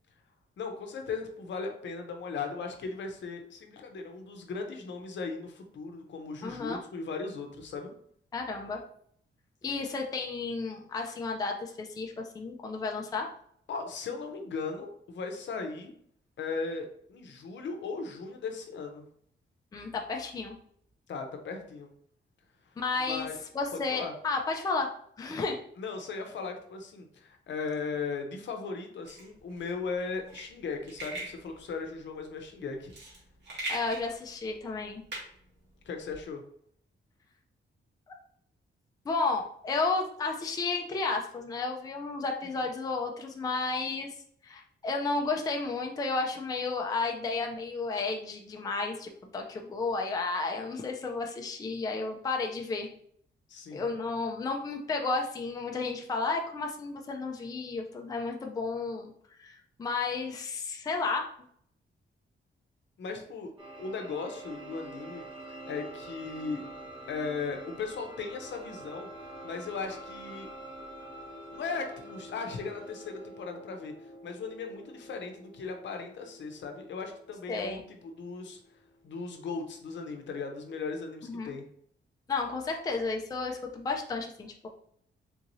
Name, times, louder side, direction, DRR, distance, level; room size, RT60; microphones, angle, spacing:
voice 1, 0.6-7.9 13.7-15.9 16.4-19.0 21.1-21.9 23.0-23.4 23.7-24.1 25.8-32.9 35.9-36.4 53.5-53.9 63.0-66.7 67.1-69.1 69.4-70.5 71.5-73.9 74.2-78.6 79.0-81.7, left 4 dB, 70° left, 4 dB, 0.7 m, -37 dB
voice 2, 6.4-6.8 8.3-8.8 9.6-13.3 19.7-20.6 22.8-23.3 23.5-24.9 25.2-25.6 33.7-35.0 38.1-38.2 39.1-44.1 44.4-52.9 53.7-59.1 59.4-61.3 77.5-77.8 81.2-81.5 82.3-84.7, left 3 dB, 20° left, 2 dB, 0.4 m, -32 dB
sound 1, 29.0-36.2, right 1 dB, 60° right, 1.4 m, -42 dB
sound 2, 63.6-79.2, right 1 dB, 25° right, 0.7 m, -47 dB
3.6 x 3.0 x 2.6 m, 0.63 s
wide cardioid pair, 160°, 20 cm